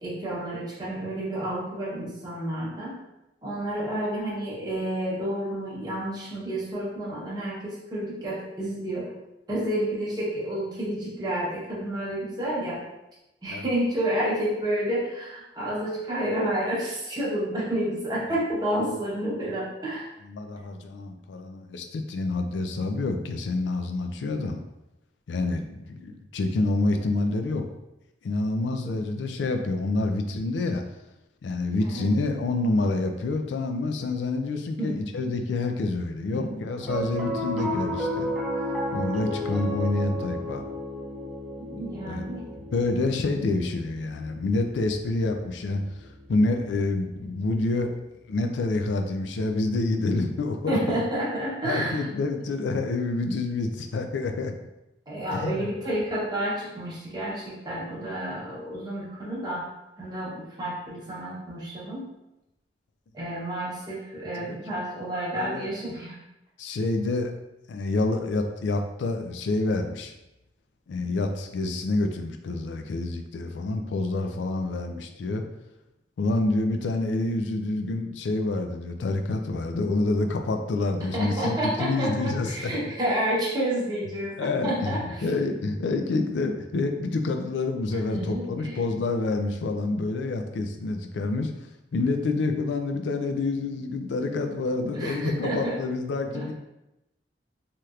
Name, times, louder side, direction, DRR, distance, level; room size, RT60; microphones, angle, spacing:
voice 1, 0.0-3.0 3.4-9.1 9.5-12.8 13.4-20.0 31.8-32.2 34.8-35.1 36.3-36.6 41.7-42.5 50.7-52.1 55.1-59.7 60.0-62.1 63.1-66.2 81.1-85.2 87.9-88.8 94.2-94.4 94.9-95.8 96.3-96.5, right 1 dB, 25° right, -7 dB, 0.8 m, -30 dB
voice 2, 20.2-24.6 25.3-27.6 28.2-30.8 31.4-38.3 38.9-40.6 42.1-42.2 42.7-48.0 48.3-51.0 51.6-54.5 55.3-55.6 64.4-64.8 65.3-65.7 66.6-67.3 67.7-70.1 70.9-75.4 76.2-82.5 84.4-91.5 91.9-96.5, left 2 dB, 85° left, 5 dB, 0.4 m, -27 dB
Piano, 36.8-47.3, equal, ahead, 0.5 m, -33 dB
3.2 x 2.9 x 2.4 m, 0.92 s
head